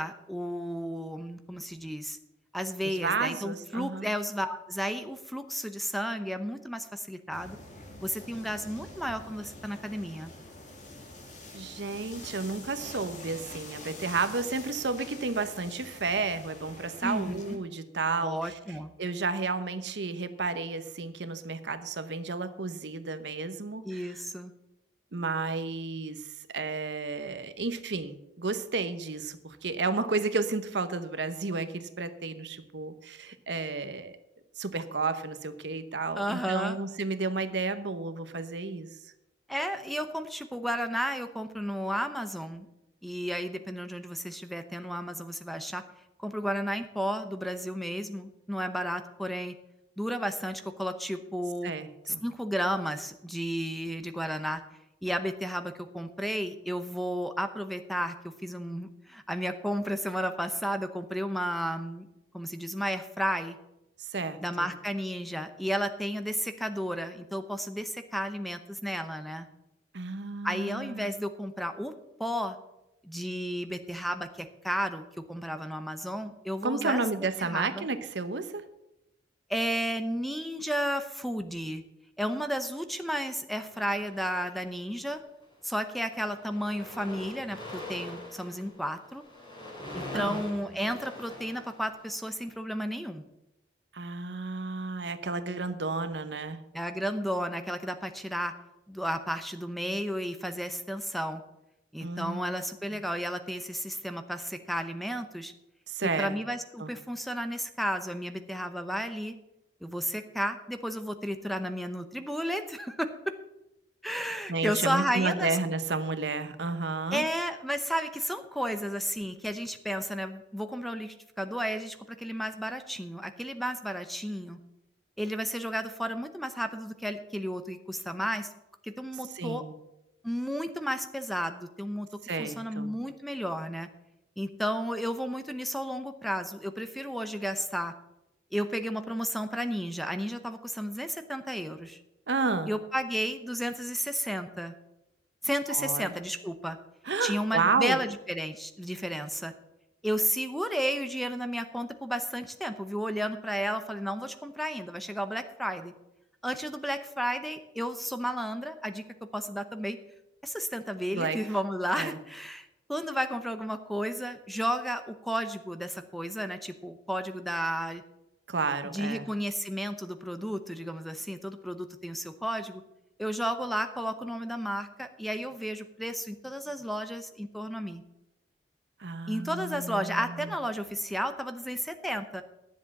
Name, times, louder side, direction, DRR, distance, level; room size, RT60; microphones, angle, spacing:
voice 1, 0.0-2.2 2.5-7.6 8.0-10.3 17.0-17.6 18.2-18.9 23.8-24.5 36.2-36.8 39.5-42.7 43.0-45.8 46.2-49.5 50.0-51.7 52.2-54.6 55.0-62.1 62.3-63.6 64.4-69.5 70.4-71.9 72.2-72.6 73.0-77.9 79.5-81.8 82.2-85.2 85.6-89.2 89.9-93.2 96.7-98.5 98.9-101.4 101.9-105.5 106.2-109.4 109.8-113.3 114.0-115.6 117.1-124.6 125.2-128.5 128.8-129.6 130.2-132.1 132.4-133.9 134.4-137.9 138.5-142.0 142.7-144.7 145.4-146.8 147.2-149.5 150.0-155.9 156.4-159.0 159.3-160.0 160.4-168.0 168.8-172.8 173.2-178.0 179.3-182.4, equal, ahead, 8 dB, 0.8 m, -33 dB
voice 2, 2.8-4.1 11.5-18.4 19.0-24.1 25.1-34.1 34.6-38.9 51.6-52.2 64.0-64.7 69.9-71.1 76.6-78.6 90.1-90.4 93.9-96.6 102.0-102.4 105.9-106.3 106.8-106.9 114.5-117.2 129.3-129.7 132.3-132.9 142.3-142.7 145.7-146.1 147.0-148.0 161.1-161.4 161.9-162.2 168.5-169.3 179.0-180.5, right 4 dB, 80° right, 11 dB, 0.9 m, -32 dB
sound 1, 7.3-17.6, left 2 dB, 45° left, 2.2 m, -46 dB
sound 2, 83.7-84.7 85.4-85.6 85.9-92.4, left 1 dB, 25° left, 3.8 m, -43 dB
10.5 x 7.5 x 7.1 m, 0.89 s
head